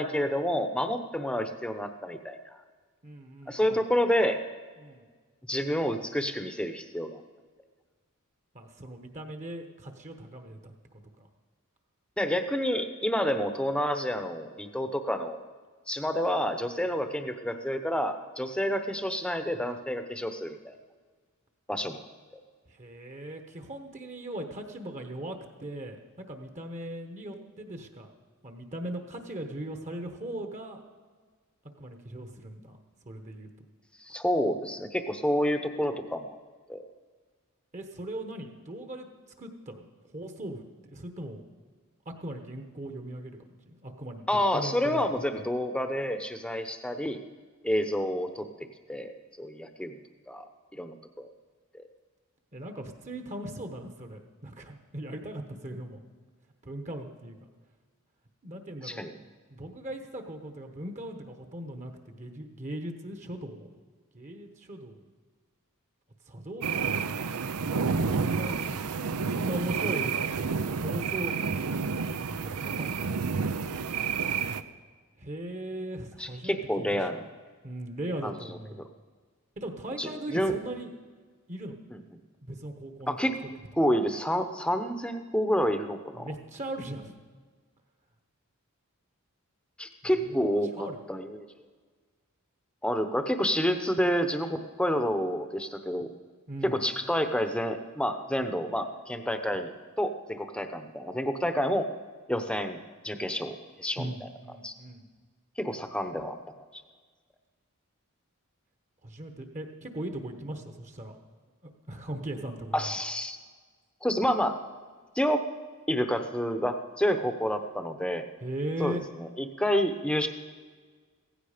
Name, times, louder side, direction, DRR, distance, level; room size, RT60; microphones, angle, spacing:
voice 1, 0.0-2.6 3.5-4.4 5.5-7.2 12.2-15.4 15.9-20.7 21.7-22.0 34.0-36.4 36.7-36.8 44.3-47.2 47.6-48.5 48.9-49.1 49.4-49.9 50.3-50.5 50.7-51.3 51.7-51.8 58.8-59.1 76.2-77.2 78.2-78.3 80.0-80.6 83.1-83.3 83.8-86.3 89.8-91.4 92.8-96.1 96.6-99.7 100.0-101.9 102.3-104.1 104.6-104.7 105.6-106.4 112.7-113.4 114.0-114.6 115.2-115.4 115.9-118.2 118.8-120.3, equal, 5° left, 7 dB, 0.8 m, -29 dB
voice 2, 3.0-3.8 4.8-5.0 8.5-10.7 11.2-11.3 22.7-28.1 28.4-30.8 31.8-32.8 33.0-33.5 37.7-39.1 39.4-41.4 42.0-45.5 52.5-56.0 56.6-57.4 58.4-59.0 59.5-63.7 64.1-65.0 66.3-67.5 67.7-68.6 69.3-70.2 70.7-71.9 72.1-73.3 75.2-77.1 77.6-78.8 79.6-80.9 81.5-81.7 82.4-83.2 83.4-83.5 86.1-87.1 90.0-90.4 90.8-91.0 96.5-96.8 104.0-105.1 109.0-111.2 111.9-113.0 118.4-119.0, right 1 dB, 35° right, 5 dB, 1.2 m, -39 dB
sound 1, 66.6-74.6, right 5 dB, 85° right, 0.6 m, -30 dB
16.0 x 15.5 x 5.1 m, 1.5 s
head